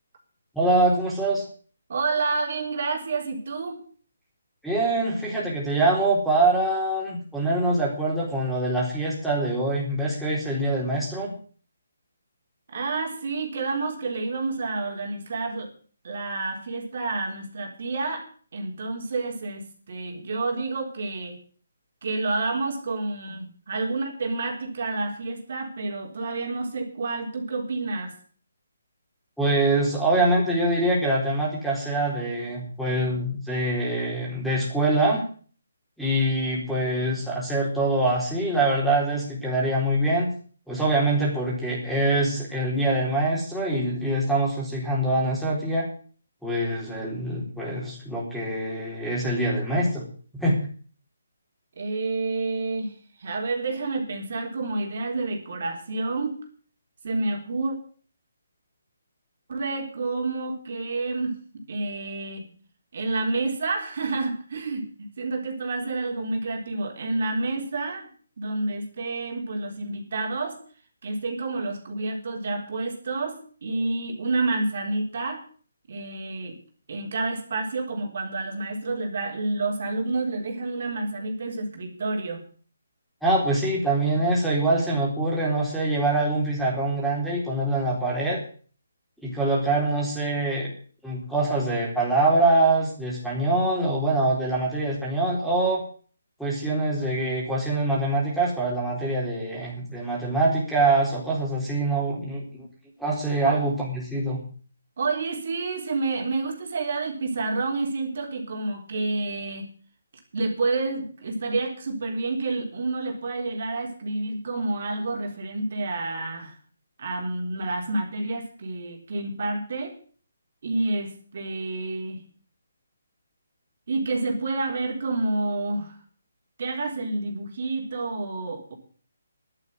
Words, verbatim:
Hola, ¿cómo estás? Hola, bien, gracias. ¿Y tú? Bien, fíjate que te llamo para ponernos de acuerdo con lo de la fiesta de hoy. ¿Ves que hoy es el Día del Maestro? Ah, sí, quedamos que le íbamos a organizar la fiesta a nuestra tía. Entonces, este, yo digo que, que lo hagamos con alguna temática a la fiesta, pero todavía no sé cuál. ¿Tú qué opinas? Pues obviamente yo diría que la temática sea de, pues, de, de escuela y pues hacer todo así. La verdad es que quedaría muy bien, pues obviamente porque es el Día del Maestro y, y estamos festejando a nuestra tía, pues, el, pues lo que es el Día del Maestro. Eh, a ver, déjame pensar como ideas de decoración. Se me ocurre ocurre como que eh, en la mesa, siento que esto va a ser algo muy creativo, en la mesa donde estén pues los invitados, que estén como los cubiertos ya puestos y una manzanita eh, en cada espacio, como cuando a los maestros les da, los alumnos les dejan una manzanita en su escritorio. Ah, pues sí, también eso. Igual se me ocurre, no sé, llevar algún pizarrón grande y ponerlo en la pared y colocar, no sé, mm, cosas de palabras de español o bueno, de la materia de español o cuestiones de ecuaciones matemáticas para la materia de, de matemáticas o cosas así, no, Mm, no sé, algo parecido. Oye, sí, se me, me gusta esa idea del pizarrón y siento que como que le puede, estaría súper bien que el- uno le pueda llegar a escribir como algo referente a, a mm, las materias que, que imparte y este, y que se pueda ver como que hagas el dibujito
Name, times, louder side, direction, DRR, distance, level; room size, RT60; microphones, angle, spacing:
voice 1, 0.6-1.4 4.6-11.3 29.4-35.2 36.0-40.3 40.7-45.9 46.4-50.0 50.4-50.6 83.2-88.4 89.2-90.7 91.0-95.8 96.4-102.4 103.0-104.4, right 2 dB, ahead, -7 dB, 4.1 m, -24 dB
voice 2, 1.9-3.8 12.7-15.7 16.0-21.4 22.0-28.1 51.8-52.9 53.2-56.4 57.0-57.8 59.5-62.5 62.9-68.1 68.4-70.6 71.0-75.4 75.9-76.6 76.9-82.4 103.4-103.6 105.0-109.7 110.3-116.5 117.0-120.0 120.6-122.2 123.9-126.0 126.6-128.7, right 3 dB, 55° right, 2 dB, 3.9 m, -29 dB
11.5 x 8.4 x 9.7 m, 0.43 s
hypercardioid pair, 155°, 0 cm